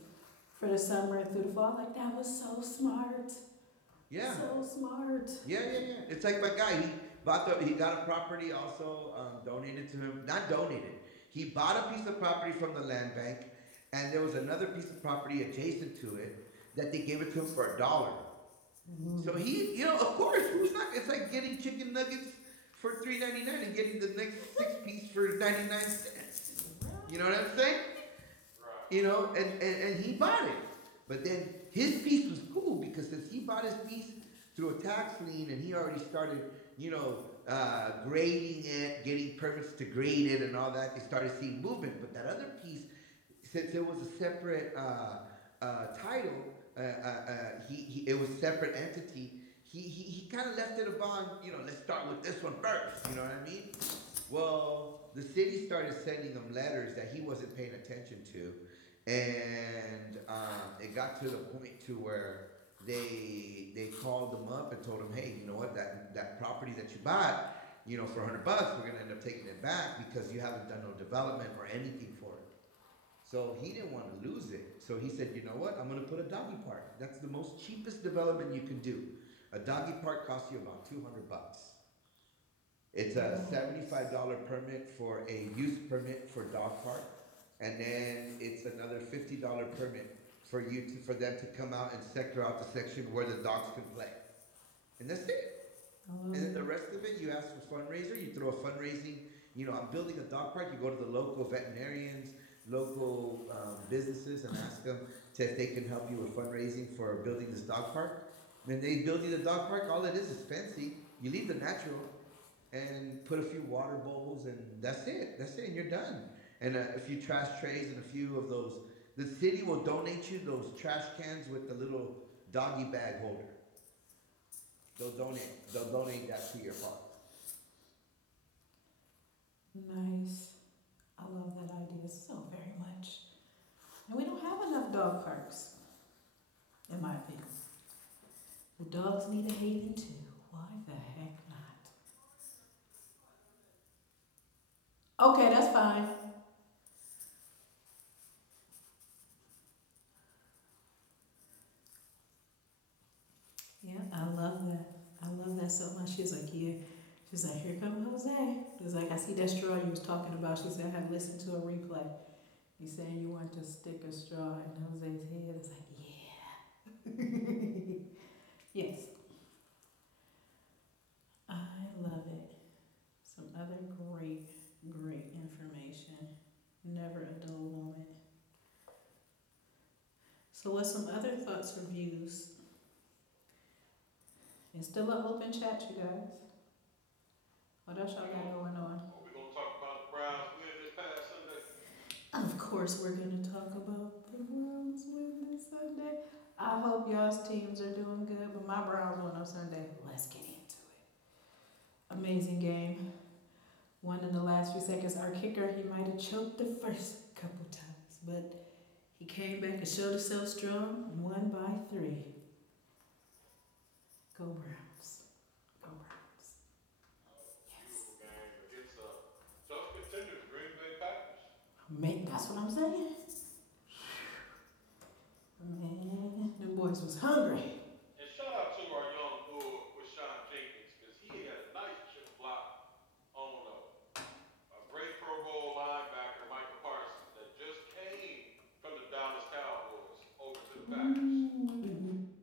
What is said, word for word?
For the summer through the fall, like that was so smart. Yeah. So smart. Yeah, yeah, yeah. It's like my guy. He bought the. He got a property also um, donated to him. Not donated. He bought a piece of property from the land bank, and there was another piece of property adjacent to it that they gave it to him for a dollar. Mm-hmm. So he, you know, of course, who's not? It's like getting chicken nuggets for three ninety-nine and getting the next six piece for ninety-nine cents. You know what I'm saying? You know, and, and, and he bought it. But then his piece was cool because since he bought his piece through a tax lien and he already started, you know, uh, grading it, getting permits to grade it and all that, they started seeing movement. But that other piece, since it was a separate uh, uh, title, uh, uh, uh, he, he it was a separate entity, he, he, he kind of left it upon, you know, let's start with this one first, you know what I mean? Well, the city started sending him letters that he wasn't paying attention to. And um, it got to the point to where they they called him up and told him, hey, you know what, that that property that you bought, you know, for a hundred bucks, we're gonna end up taking it back because you haven't done no development or anything for it. So he didn't want to lose it. So he said, you know what, I'm gonna put a doggy park. That's the most cheapest development you can do. A doggy park costs you about two hundred bucks. It's a seventy-five dollar permit for a use permit for dog park. And then it's another fifty dollar permit for you to, for them to come out and sector out the section where the dogs can play. And that's it. Oh. And then the rest of it, you ask for fundraiser, you throw a fundraising, you know, I'm building a dog park, you go to the local veterinarians, local um, businesses and ask them to, if they can help you with fundraising for building this dog park. When they build you the dog park, all it is is fencing. You leave the natural and put a few water bowls and that's it. That's it, and you're done. And a, a few trash trays and a few of those. The city will donate you those trash cans with the little doggy bag holder. They'll donate. They'll donate that to your park. Nice. I love that idea so very much. And we don't have enough dog parks, in my opinion. The dogs need a haven too. Why the heck not? Okay, that's fine. Yeah, I love that. I love that so much. She's like, yeah. She's like, here comes Jose. She's like, I see that straw you was talking about. She said, I have listened to a replay. You saying you want to stick a straw in Jose's head. It's like, yeah. Yes. I love it. Some other great, great information. Never a dull moment. So what's some other thoughts or views? It's still an open chat, you guys. What else y'all got going on? We're going to talk about the Browns win this past Sunday. Of course we're going to talk about the Browns win this Sunday. I hope y'all's teams are doing good, but my Browns won on Sunday. Let's get into it. Amazing game. Won in the last few seconds. Our kicker, he might have choked the first couple times, but he came back and showed himself strong. Won by three. Go Browns. Go Browns. Yes. Game against a tough contender, Green Bay Packers. Man, that's what I'm saying. Man, them boys was hungry. And shout out to our young bull with Sean Jenkins, because he had a nice chip block on a, a great Pro Bowl linebacker, Michael Parsons, that just came from the Dallas Cowboys over to the Packers. Mm-hmm.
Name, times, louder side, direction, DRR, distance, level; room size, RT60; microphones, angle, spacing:
voice 1, 0.6-3.4 4.4-5.4 18.9-19.4 24.6-24.7 26.6-27.2 53.8-54.0 60.4-60.6 62.9-63.0 63.9-64.0 83.2-83.5 96.1-96.6 104.5-104.6 108.6-108.7 126.8-126.9 129.7-130.5 131.2-133.2 133.9-135.7 136.9-137.5 138.8-141.7 145.2-146.1 153.8-154.9 155.2-156.9 157.3-162.1 162.8-166.6 167.2-168.3 168.7-168.9 171.5-172.4 173.4-174.4 174.8-176.3 176.8-178.0 180.6-182.4 184.7-186.2 187.9-189.0 191.8-196.1 196.6-200.6 202.1-203.2 204.0-208.4 209.3-212.2 214.4-214.8 215.8-216.2 217.7-217.8 221.9-223.2 223.9-224.4 225.6-227.8 234.1-234.3 240.9-242.1, left 2 dB, 85° left, 3 dB, 0.9 m, -37 dB
voice 2, 4.1-4.4 5.4-16.3 16.7-18.1 19.2-26.6 27.1-27.8 28.1-28.3 28.9-30.6 31.1-34.1 34.6-36.4 36.8-37.2 37.4-43.1 43.4-46.4 46.8-49.3 49.7-53.6 54.3-62.4 62.8-72.5 73.3-79.0 79.3-81.7 82.9-87.0 87.6-90.0 90.4-94.1 95.0-95.4 96.3-99.2 99.5-108.1 108.6-112.0 112.7-118.8 119.2-122.1 122.5-123.4 125.0-127.0, right 2 dB, 45° right, 4 dB, 0.6 m, -37 dB
voice 3, 28.6-28.9 188.0-188.5 189.1-191.6 213.4-213.5 217.3-217.5 217.8-219.1 219.7-221.5 226.0-226.3 228.2-232.6 233.3-233.8 234.7-238.5 238.8-241.4 242.0-242.1, right 1 dB, 25° right, -4 dB, 1.5 m, -45 dB
6.5 x 5.3 x 3.0 m, 1.1 s
head